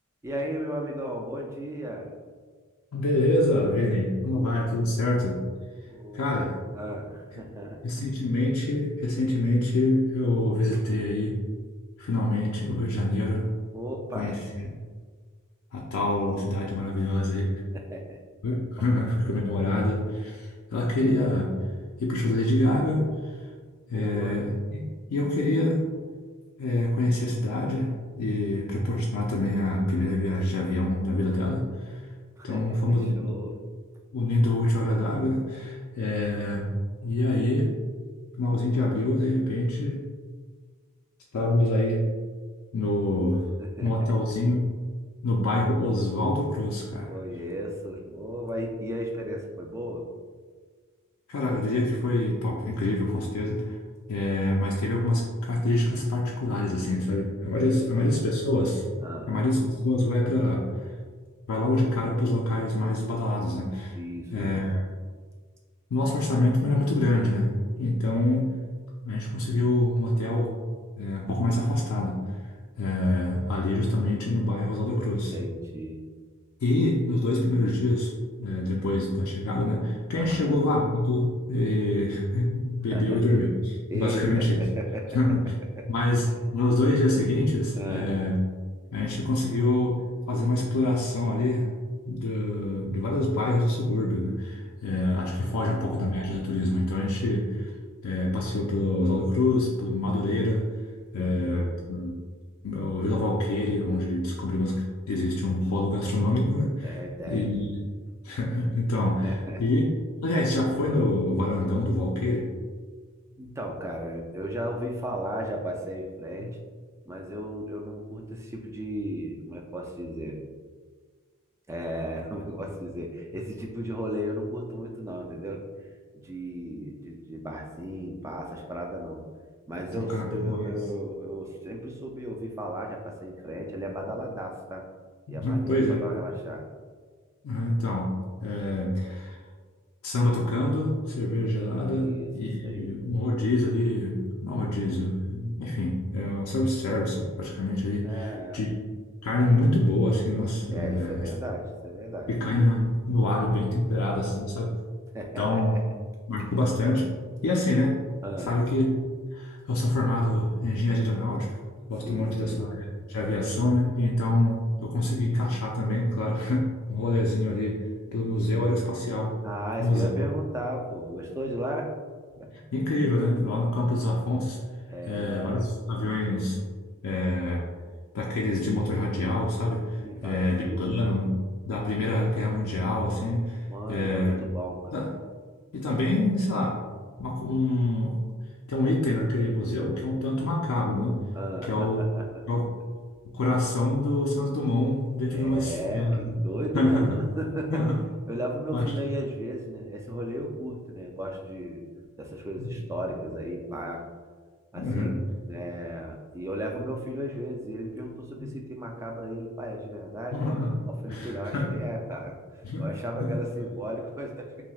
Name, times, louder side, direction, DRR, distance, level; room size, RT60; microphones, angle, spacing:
voice 1, 0.2-2.1 5.9-6.4 6.7-7.8 10.7-10.8 13.7-14.3 16.8-16.9 17.7-18.2 18.8-18.9 23.9-24.4 32.4-33.5 43.8-44.1 47.1-50.1 57.5-57.9 59.0-59.3 63.9-64.6 75.3-76.0 80.1-80.6 82.9-83.2 83.9-85.1 87.7-88.1 95.0-95.6 101.1-101.8 106.8-107.5 109.2-109.6 113.4-116.5 117.1-120.4 121.7-125.6 126.2-129.2 129.7-134.9 135.3-136.7 141.8-142.3 142.6-142.9 148.0-148.6 150.7-152.3 155.1-155.6 158.2-158.6 162.0-162.6 169.4-171.9 174.9-175.7 180.0-180.8 183.7-185.0 191.3-192.4 195.3-197.8 198.3-201.8 202.2-204.0 204.7-210.4 210.9-212.4 212.8-214.5, equal, 15° right, 1 dB, 0.4 m, -35 dB
voice 2, 2.9-5.4 6.1-6.6 7.3-7.4 7.8-11.4 12.0-13.5 14.2-14.8 15.7-17.5 18.4-21.6 22.0-23.3 23.9-25.8 26.6-32.0 32.4-33.3 34.1-36.7 37.0-37.7 38.4-40.0 41.3-42.0 42.7-43.4 43.8-44.7 45.2-47.1 51.3-53.8 54.1-58.8 59.3-60.9 61.5-63.9 64.3-64.8 65.9-68.5 69.0-70.6 71.0-72.2 72.8-75.3 76.6-78.1 78.4-84.7 85.1-85.5 85.9-88.4 88.9-91.7 92.1-97.7 98.0-100.7 101.1-102.1 102.6-107.0 107.3-107.8 108.2-109.8 110.2-112.5 116.4-116.5 130.0-130.7 135.3-136.1 137.4-139.4 140.0-148.7 149.2-151.3 152.3-154.7 155.4-155.8 156.3-157.1 157.4-158.0 158.5-159.0 159.3-161.5 161.9-167.8 168.1-169.4 169.8-170.1 172.5-174.6 175.1-176.6 177.0-177.7 178.1-181.3 181.7-183.6 183.9-184.4 184.9-185.1 185.7-186.8 187.2-188.2 188.7-191.2 191.7-192.0 192.5-192.7 193.3-196.3 196.7-197.1 197.7-198.0 198.7-198.9 202.6-202.8 204.8-205.2 208.4-208.5 210.3-210.8 211.1-211.8 212.6-213.4, left 1 dB, 70° left, -3 dB, 0.4 m, -26 dB
5.8 x 2.1 x 2.3 m, 1.6 s
head